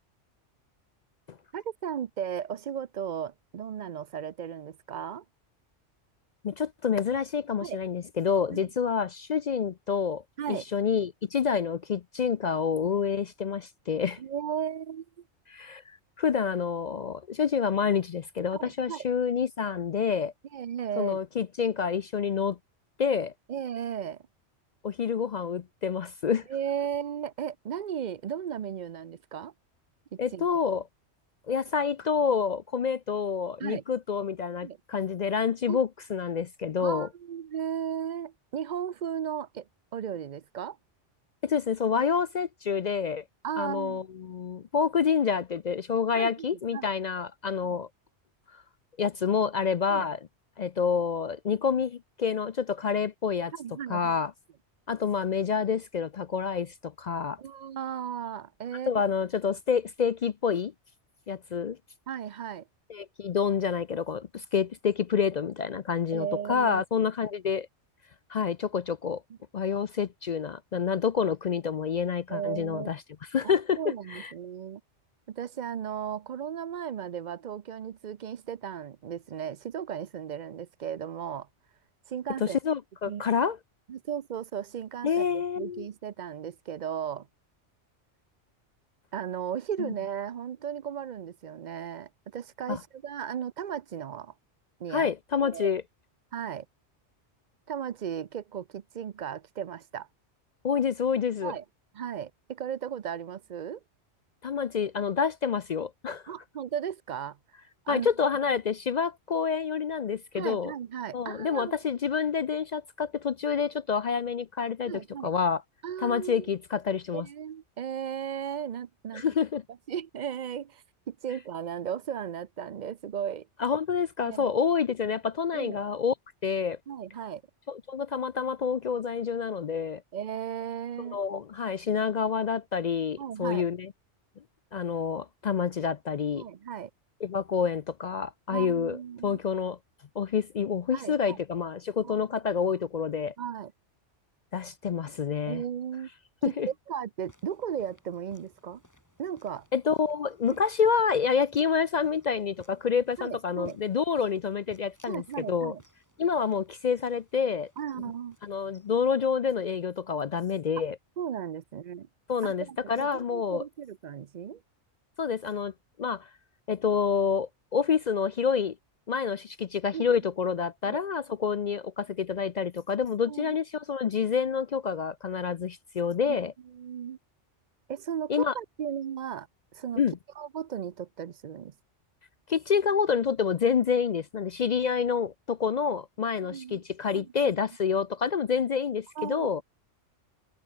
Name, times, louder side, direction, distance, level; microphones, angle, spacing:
voice 1, 1.5-5.2 7.6-7.8 8.5-8.7 10.4-10.6 14.2-15.0 18.5-19.1 20.5-21.2 23.5-24.2 26.5-29.5 30.1-30.5 33.6-33.8 34.6-34.8 35.7-35.8 36.8-40.8 43.4-44.0 46.2-46.9 47.6-47.8 49.9-50.0 53.5-54.2 57.4-59.0 62.1-62.7 66.1-66.8 69.3-69.4 72.3-72.9 73.4-74.8 75.3-81.5 82.1-82.6 83.1-83.2 83.9-87.3 89.1-94.3 94.8-95.1 95.4-95.7 96.3-96.7 97.7-100.1 101.4-101.6 101.9-103.8 106.3-107.4 107.9-108.1 110.3-111.7 114.9-115.3 115.8-116.5 117.1-119.2 119.9-123.5 124.2-124.5 125.5-125.8 126.9-127.4 130.1-131.2 133.2-133.7 136.3-136.9 138.5-139.4 140.9-141.4 142.0-142.1 143.4-143.7 145.5-146.1 146.4-148.8 149.2-149.7 150.5-150.6 153.2-153.8 155.1-155.8 157.8-158.4 161.2-162.1 162.4-164.6 169.9-170.1 170.8-171.0 173.3-173.6 176.3-176.4 176.6-177.2 177.9-179.5 179.7-180.0 180.4-181.7 186.5-186.8 187.2-187.5 189.2-189.5, right 9 dB, 50° right, 0.6 m, -35 dB
voice 2, 6.4-14.2 15.5-20.3 21.0-22.6 23.0-23.3 24.8-26.5 30.2-30.8 31.5-37.1 41.4-43.2 43.6-47.9 49.0-50.2 50.6-53.5 53.9-54.3 54.9-57.4 58.9-60.7 61.3-61.8 62.9-67.7 68.3-69.2 69.5-73.0 73.3-74.3 82.4-83.6 85.0-85.9 89.8-89.9 92.7-92.8 94.9-95.8 100.6-101.5 104.4-106.3 107.9-110.7 111.1-115.6 116.0-117.3 119.1-119.6 123.6-126.1 126.4-126.8 127.7-130.0 131.1-133.9 134.7-136.5 137.2-139.0 139.2-139.8 140.2-143.3 144.5-145.6 146.4-146.7 149.7-155.7 156.2-157.7 158.4-161.0 162.3-163.6 165.2-165.7 166.0-166.3 166.7-168.8 169.1-176.5 178.3-178.5 180.0-180.2 182.5-189.6, left 6 dB, 55° left, 0.5 m, -28 dB
sound 1, 147.2-159.1, equal, 15° left, 7.3 m, -61 dB
omnidirectional pair, 1.2 m